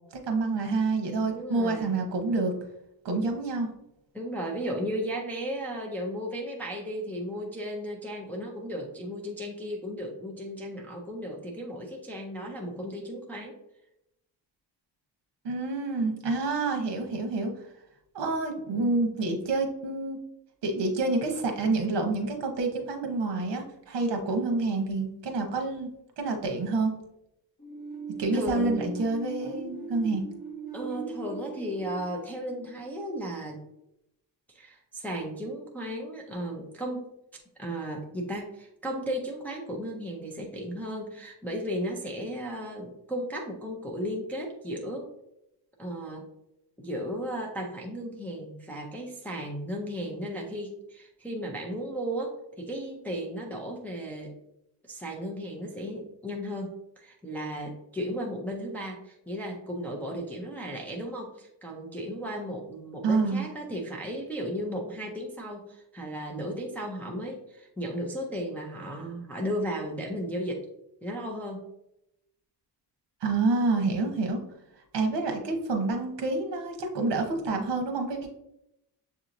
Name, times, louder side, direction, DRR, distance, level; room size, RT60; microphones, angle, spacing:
voice 1, 0.3-2.5 3.0-3.7 15.4-17.5 18.1-20.2 20.6-25.9 26.2-26.9 28.2-30.2 63.0-63.5 73.2-74.4 74.9-78.3, right 3 dB, 75° right, 3 dB, 1.0 m, -28 dB
voice 2, 1.2-1.9 4.1-13.6 28.3-29.1 30.7-33.6 34.5-37.1 37.6-45.1 45.8-46.3 46.8-54.3 54.9-70.6 71.0-71.6, equal, 5° left, -1 dB, 0.4 m, -35 dB
sound 1, 27.6-33.3, right 3 dB, 20° left, 1.4 m, -40 dB
6.9 x 2.9 x 2.5 m, 0.83 s
wide cardioid pair, 175°, 42 cm